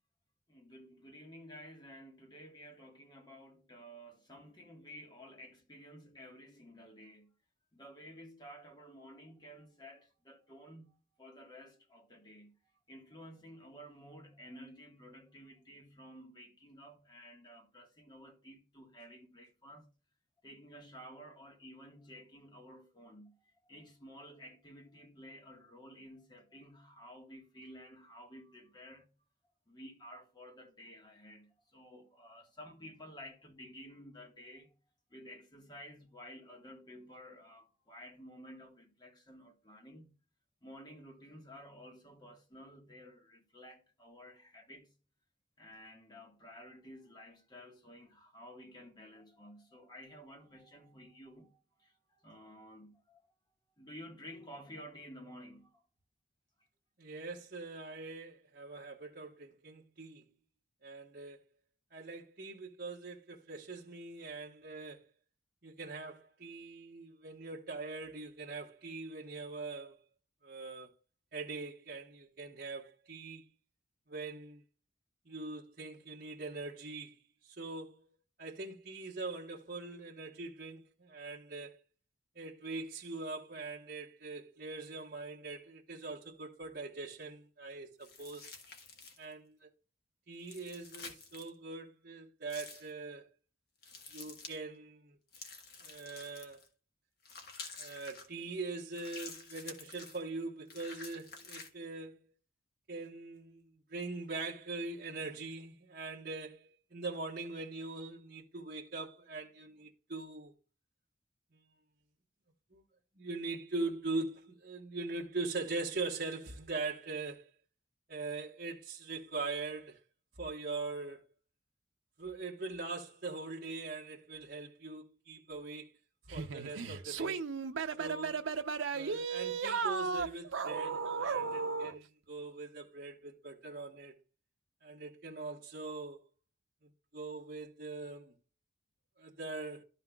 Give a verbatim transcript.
Good, good evening, guys. And today we are talking about uh, something we all experience every single day. The way we start our morning can set the tone for the rest of the day, influencing our mood, energy, productivity from waking up and uh, brushing our teeth to having breakfast, taking a shower, or even checking our phone. Each small activity play a role in shaping how we feel and how we prepare we are for the day ahead. So, uh, some people like to begin the day with exercise, while others prefer a quiet moment of reflection or planning. Morning routines are also personal, they reflect our habits and uh, priorities, lifestyle, showing how we can balance work. So, I have one question for you. Um, do you drink coffee or tea in the morning? Yes, uh, I have a habit of drinking tea, and uh, I like tea because it refreshes me. And uh, you can have tea when you're tired. You can have tea when you have a uh, headache, and you can have tea when you think you need energy. So I think tea is a wonderful energy drink, and uh, it wakes you up and it uh, clears your mind. And it is also good for digestion, I suppose. And tea is so good that uh, you can. Uh, uh, tea is uh, beneficial for you because uh, it uh, can bring back uh, energy. And uh, in the morning, when you need to wake up and you need to Mm, you need to do you need to suggest yourself that uh, uh, it's required for your it will last the whole day and it will help you keep awake for the rest of the day. Swing, better, better, better, So better, better. uh, and tea goes well with bread, and it Yeehaw! can go with the bread with butter on it, and it can also go with um, other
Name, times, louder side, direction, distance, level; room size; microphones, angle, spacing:
voice 1, 0.5-7.3 7.7-12.6 12.9-19.9 20.4-23.4 23.6-29.1 29.7-34.7 35.1-40.1 40.6-44.9 45.6-53.2 53.8-55.8, equal, 20° left, 1.4 m, -53 dB
voice 2, 57.0-60.2 60.8-61.4 61.9-65.1 65.6-70.0 70.4-70.9 71.3-73.5 74.1-74.6 75.3-77.2 77.4-78.0 78.4-81.8 82.3-88.5 89.2-89.7 90.3-93.3 94.1-95.2 95.8-96.6 97.8-102.2 102.9-110.5 112.7-112.8 113.2-117.5 118.1-120.0 120.4-121.2 122.2-125.9 126.3-127.4 128.0-128.5 128.9-134.2 134.8-136.2 137.1-138.3 139.2-139.8, right 3 dB, 50° right, 1.2 m, -42 dB
sound 1, 88.0-89.3 90.4-91.5 92.5-92.9 93.8-94.6 95.3-96.7 97.2-98.3 98.9-100.2 100.7-101.7, left 4 dB, 55° left, 1.4 m, -49 dB
sound 2, 126.3-132.0, right 5 dB, 90° right, 0.6 m, -35 dB
12.0 x 5.6 x 2.3 m
head